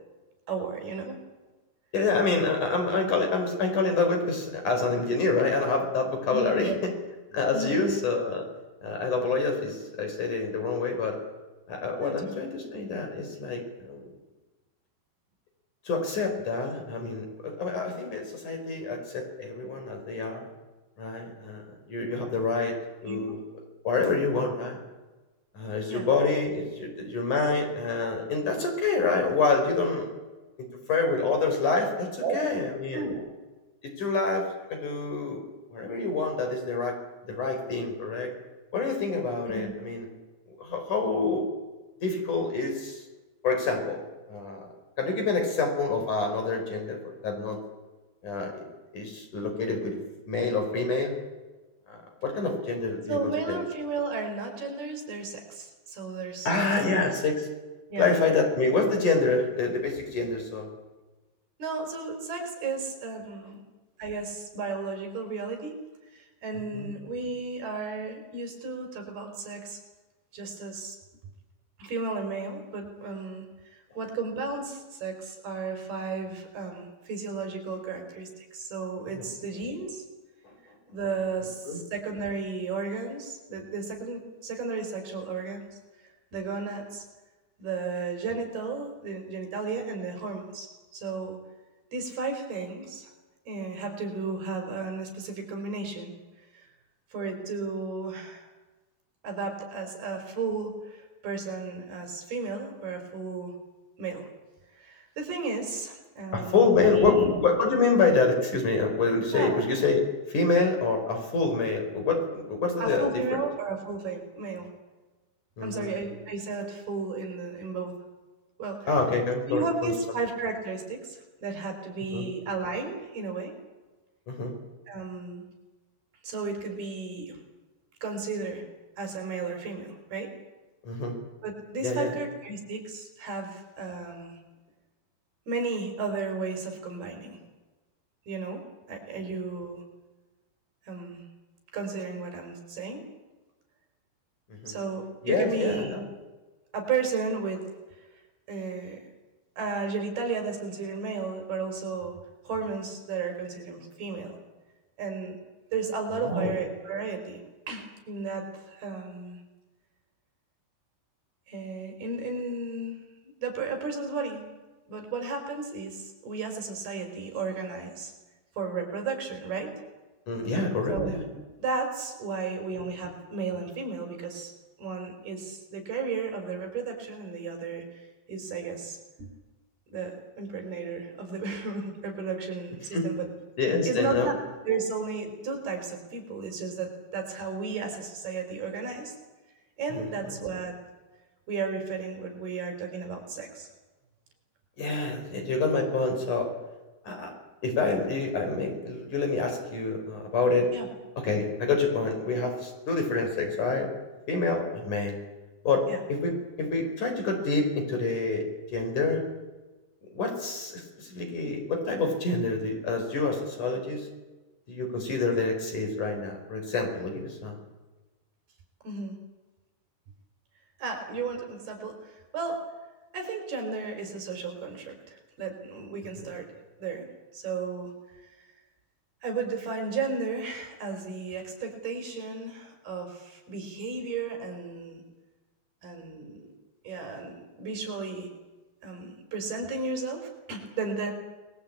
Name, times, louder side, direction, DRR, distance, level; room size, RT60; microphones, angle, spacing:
voice 1, 0.5-1.2 6.3-6.8 7.5-7.9 12.0-12.3 23.0-23.3 25.9-26.1 32.2-32.4 32.9-33.3 39.5-39.8 53.1-57.0 57.9-58.1 61.6-63.6 64.0-65.7 66.1-69.8 70.3-71.0 71.8-80.1 80.9-85.6 86.3-87.0 87.6-91.4 91.9-93.1 93.5-96.1 96.5-96.7 97.1-98.5 99.2-103.6 104.0-104.3 104.8-107.5 109.3-109.6 112.8-114.7 115.6-117.9 118.6-118.8 119.5-123.5 124.9-125.5 126.2-127.4 128.0-128.7 129.0-130.3 131.4-134.4 135.5-137.4 138.3-139.8 140.9-141.2 141.7-143.1 144.7-146.0 146.7-147.6 148.5-149.0 149.6-152.2 152.4-154.4 155.0-155.4 155.7-159.4 161.5-163.0 163.4-164.5 164.9-168.1 168.6-169.7 170.9-174.5 174.8-179.3 179.9-183.3 183.8-189.1 189.8-190.8 191.5-193.7 200.7-200.9 205.9-206.0 218.8-219.2 220.8-222.6 223.1-226.5 226.8-227.1 227.3-227.9 229.2-235.0 235.8-236.5 236.8-238.3 238.8-241.1, right 4 dB, 65° right, 5 dB, 6.6 m, -34 dB
voice 2, 1.9-6.9 7.3-8.4 8.8-11.2 11.7-14.1 15.9-20.5 21.0-21.6 21.9-22.8 23.0-23.4 23.8-24.8 25.5-30.1 30.9-33.0 34.0-35.4 35.7-37.0 37.3-38.3 38.7-40.1 40.6-41.5 42.0-43.0 43.4-44.0 44.3-44.7 45.0-47.6 48.2-48.6 48.9-50.0 50.3-51.1 51.9-53.6 56.5-57.5 58.0-60.7 66.7-66.9 79.1-79.3 80.4-80.5 81.7-81.8 106.3-110.0 110.3-113.1 113.3-113.4 115.6-116.0 118.9-119.9 122.1-122.3 124.3-124.5 130.8-131.1 131.8-132.1 139.1-139.2 144.6-144.7 145.2-146.0 156.2-156.5 170.3-171.2 182.9-183.1 183.6-184.3 189.9-190.1 194.8-196.5 197.0-197.3 197.6-200.7 201.2-203.9 204.3-205.2 205.6-209.2 210.1-214.1 214.7-217.6, left 4 dB, 50° left, 4 dB, 5.9 m, -27 dB
29.5 x 21.0 x 8.7 m, 1.2 s
omnidirectional pair, 4.8 m